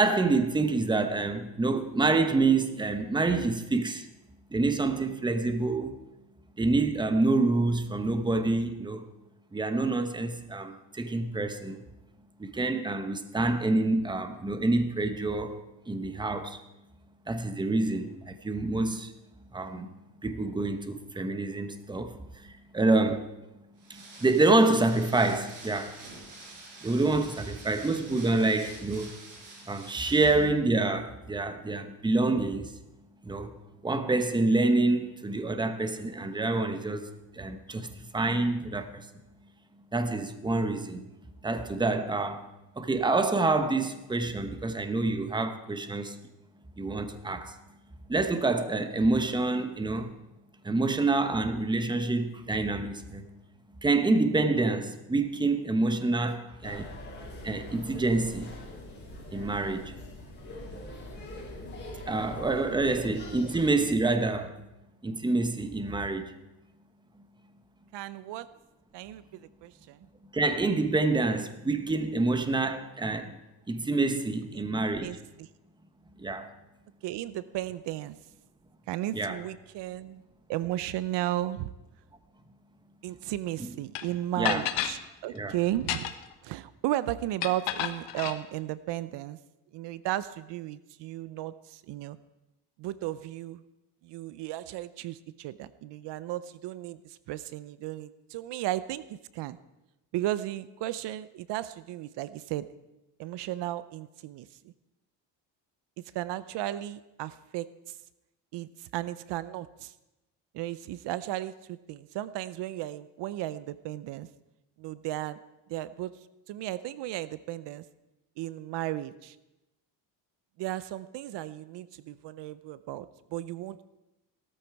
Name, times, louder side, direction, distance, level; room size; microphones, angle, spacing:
voice 1, 0.0-4.1 4.5-6.0 6.6-9.1 9.5-11.8 12.4-16.6 17.3-19.1 19.5-19.9 20.2-22.2 22.4-23.3 23.9-26.0 26.8-29.2 29.7-32.7 33.2-33.5 33.8-39.1 39.9-41.0 41.4-42.5 42.8-46.2 46.8-47.5 48.1-50.1 50.6-53.2 53.8-56.9 57.4-58.5 59.3-59.9 62.1-64.6 65.0-66.3 70.3-73.3 73.7-75.2 76.2-76.5 79.1-79.4 84.4-84.6 85.3-85.5, right 3 dB, 10° right, 1.0 m, -27 dB
sound 1, 23.8-30.5, right 2 dB, 45° right, 5.1 m, -47 dB
sound 2, 56.6-63.6, left 1 dB, 25° left, 5.0 m, -43 dB
voice 2, 67.9-68.5 68.9-70.1 74.5-74.6 75.0-75.5 77.0-78.2 78.9-80.2 80.5-81.7 83.0-86.1 86.4-89.4 89.7-92.2 92.8-93.6 94.0-99.6 100.1-102.7 103.2-104.7 106.1-108.0 108.5-109.9 110.5-114.3 114.8-115.4 115.7-116.1 116.5-117.8 118.4-119.4 120.6-123.8, right 14 dB, 70° right, 0.7 m, -35 dB
sound 3, 83.9-84.0 84.4-85.0 85.7-86.3 87.4-88.4, left 12 dB, 80° left, 1.2 m, -31 dB
17.0 x 13.5 x 4.7 m
cardioid pair, 145°, 43 cm